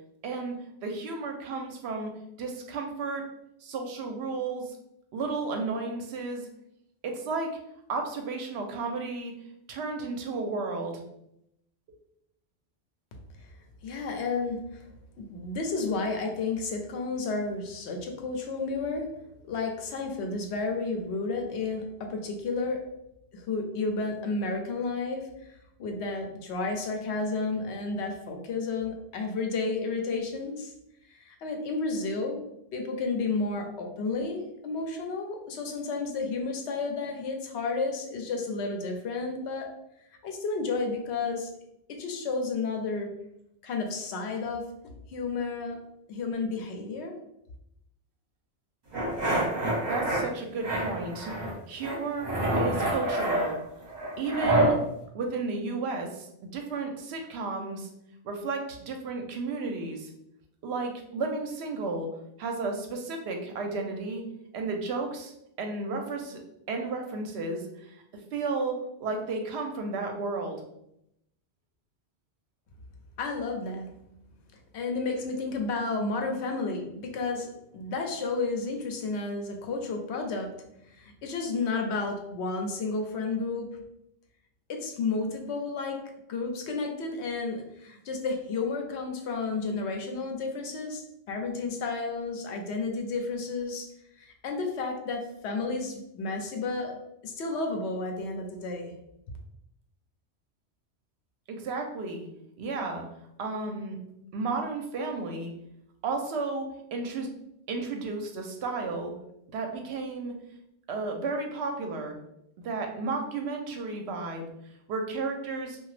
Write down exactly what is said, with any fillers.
And the humor comes from discomfort, social rules, little annoyances. It's like observational comedy turned into a world. Yeah, and this is why I think sitcoms are such a cultural mirror. Like Seinfeld is very rooted in a particular hu- urban American life with that dry sarcasm and that focus on everyday irritations. I mean, in Brazil, people can be more openly emotional, so sometimes the humor style that hits hardest is just a little different, but I still enjoy it because it just shows another kind of side of humor, human behavior. That's such a good point. Humor is cultural. Even within the U S, different sitcoms reflect different communities. Like Living Single has a specific identity, and the jokes and, reference- and references feel like they come from that world. I love that. And it makes me think about Modern Family because that show is interesting as a cultural product. It's just not about one single friend group. It's multiple like groups connected and just the humor comes from generational differences, parenting styles, identity differences, and the fact that family is messy but still lovable at the end of the day. Exactly. Yeah. Um, Modern Family also intru- introduced a style that became uh, very popular, that mockumentary vibe, where characters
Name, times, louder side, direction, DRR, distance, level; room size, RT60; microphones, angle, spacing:
voice 1, 0.2-2.1 2.4-3.2 3.6-4.8 5.1-6.5 7.0-7.6 7.9-9.3 9.7-11.0 49.9-51.3 51.7-52.3 52.6-53.6 54.2-54.8 55.1-57.9 58.2-60.1 60.6-62.1 62.4-64.2 64.5-65.3 65.6-66.4 66.7-68.0 68.3-70.6 101.5-102.3 102.6-103.1 103.4-104.0 104.3-105.5 106.0-107.3 107.7-109.1 109.5-110.3 110.9-112.2 112.6-114.5 114.9-115.8, right 3 dB, 75° right, 4 dB, 0.8 m, -33 dB
voice 2, 13.8-14.9 15.2-19.2 19.5-22.9 23.3-25.5 25.8-30.7 31.1-32.5 32.7-39.7 40.2-41.5 41.9-43.1 43.6-45.8 46.1-47.2 73.2-73.9 74.7-83.8 84.7-91.0 91.3-93.9 94.2-98.9, left 3 dB, 75° left, 3 dB, 0.9 m, -32 dB
sound 1, 48.9-50.2 50.6-51.5 51.8-54.7, right 1 dB, 45° right, 1.0 m, -27 dB
2.8 x 2.3 x 3.1 m, 0.80 s
omnidirectional pair, 1.1 m